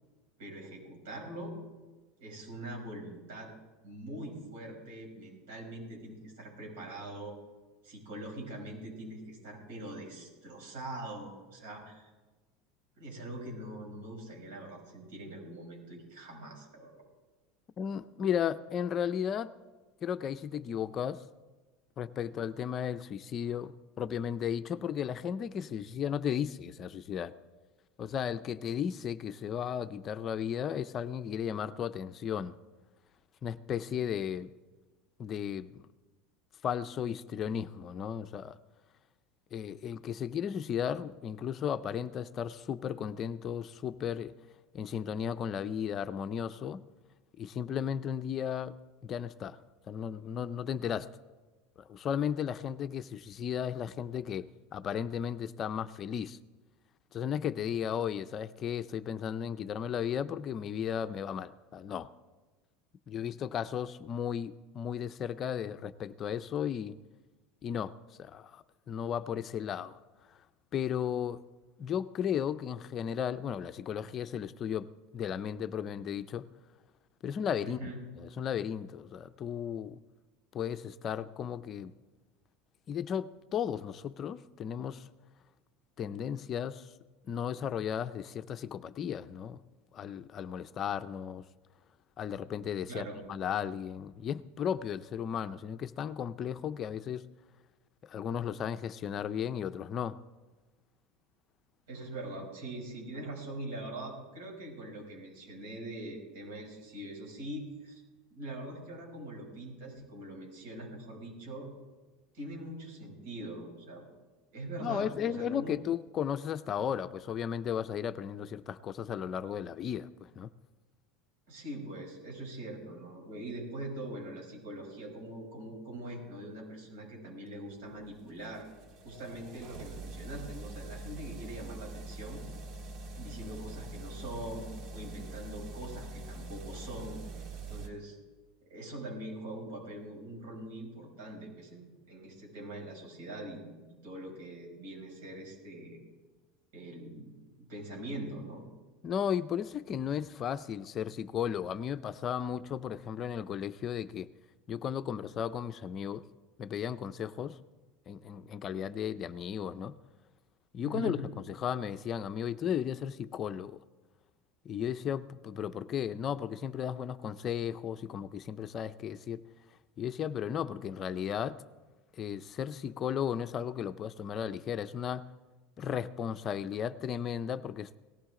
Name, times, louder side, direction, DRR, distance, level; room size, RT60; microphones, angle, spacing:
voice 1, 0.4-1.5 2.2-3.5 3.8-7.3 7.8-12.1 13.0-17.1 77.6-78.0 92.9-93.2 101.9-108.0 108.3-111.7 112.3-114.0 114.5-115.8 121.5-128.7 129.0-132.4 133.2-134.7 134.9-137.2 137.7-138.2 138.7-143.7 144.0-146.0 146.7-147.3 147.6-148.6 160.8-161.2, right 1 dB, 80° right, -1 dB, 6.3 m, -43 dB
voice 2, 17.8-19.5 20.0-21.2 22.0-27.3 28.0-32.5 33.4-34.5 35.2-35.9 36.6-38.6 39.5-44.3 44.7-46.8 47.4-48.8 49.0-49.6 49.9-51.1 51.8-56.4 57.1-62.1 63.1-67.0 67.6-67.9 68.2-70.0 70.7-71.4 71.8-74.9 75.1-76.4 77.2-77.8 78.2-80.0 80.5-81.9 82.9-85.1 86.0-86.9 87.3-89.6 89.9-91.4 92.2-97.2 98.0-100.2 114.8-120.5 149.0-154.3 154.7-156.2 156.6-157.6 158.1-160.0 160.7-163.8 164.6-169.4 170.0-171.6 172.2-175.2 175.8-178.0, left 8 dB, 35° left, 12 dB, 0.5 m, -35 dB
sound 1, 127.6-137.9, right 2 dB, 50° right, 1.6 m, -44 dB
18.5 x 14.5 x 3.8 m, 1.2 s
supercardioid pair, 140°, 0 cm